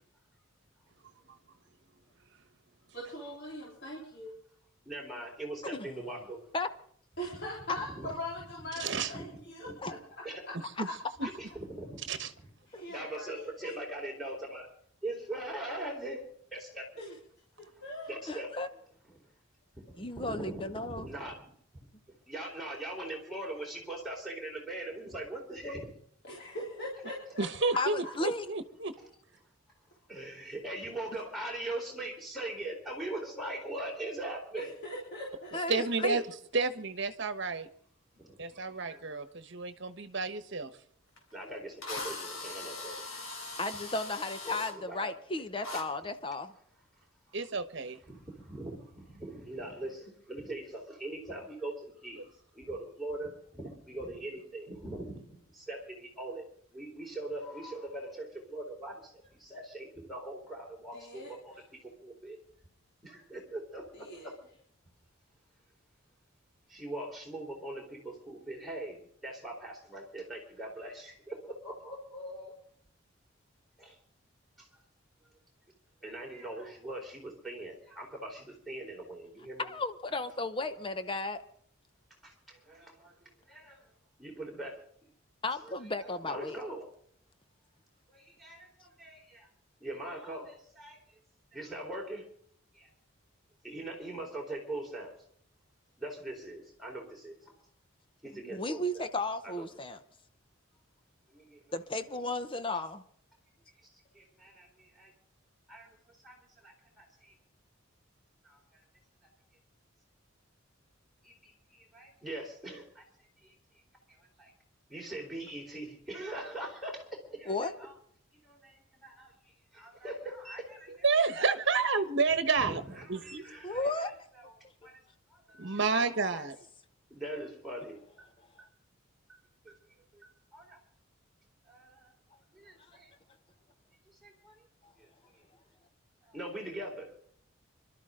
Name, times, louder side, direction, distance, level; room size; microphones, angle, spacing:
voice 1, 2.9-4.4 7.2-10.0 10.5-10.9 12.7-13.8 17.0-17.2 17.6-18.1 26.2-27.5 28.0-28.1 34.6-35.6 60.9-61.4 63.9-64.3, equal, 55° left, 3.6 m, -41 dB
voice 2, 4.8-6.4 7.9-8.1 9.1-9.9 10.2-10.4 11.2-12.0 12.4-12.5 12.9-14.7 15.0-16.9 18.1-18.5 19.8-21.4 22.3-25.9 30.1-34.7 38.2-39.2 41.3-43.0 44.4-45.1 48.1-52.3 52.5-56.4 56.7-62.4 63.0-64.3 66.7-72.5 73.8-74.0 74.6-74.7 76.0-79.7 82.2-83.8 84.2-84.8 86.0-86.8 88.1-89.5 89.8-91.0 91.5-92.2 92.7-92.9 93.6-95.1 96.0-97.5 98.2-99.1 99.4-99.6 101.3-101.6 104.1-105.1 105.7-107.3 108.4-108.6 111.2-113.0 113.4-113.5 114.4-114.5 114.9-117.9 119.0-119.1 119.7-121.3 122.6-123.9 124.4-124.5 124.8-125.0 125.3-126.1 126.3-126.4 127.1-128.3 128.6-128.7 129.6-129.8 130.1-130.8 131.7-132.1 132.5-133.1 134.1-134.5 135.0-135.1 135.3-135.4 136.2-137.1, right 1 dB, ahead, 4.1 m, -42 dB
voice 3, 5.6-6.0 6.5-6.7 7.7-7.8 9.8-9.9 12.7-12.8 18.3-18.7 20.0-21.1 27.8-28.5 35.5-36.2 43.6-46.5 79.6-81.4 85.4-86.6 98.4-100.0 101.7-103.0 117.5-117.7 123.6-124.1 132.9-133.0 134.8-134.9, left 2 dB, 25° left, 0.8 m, -34 dB
voice 4, 8.8-9.1 10.8-10.9 11.2-11.3 12.1-12.3 27.4-28.9 35.7-36.2 36.5-37.7 38.4-40.7 47.3-48.0 121.0-122.8 123.1-123.4 125.6-126.6, right 4 dB, 60° right, 1.2 m, -30 dB
Drill, 41.2-41.3 41.8-44.7 45.6-45.8, left 2 dB, 85° left, 3.7 m, -40 dB
26.0 x 12.5 x 3.8 m
head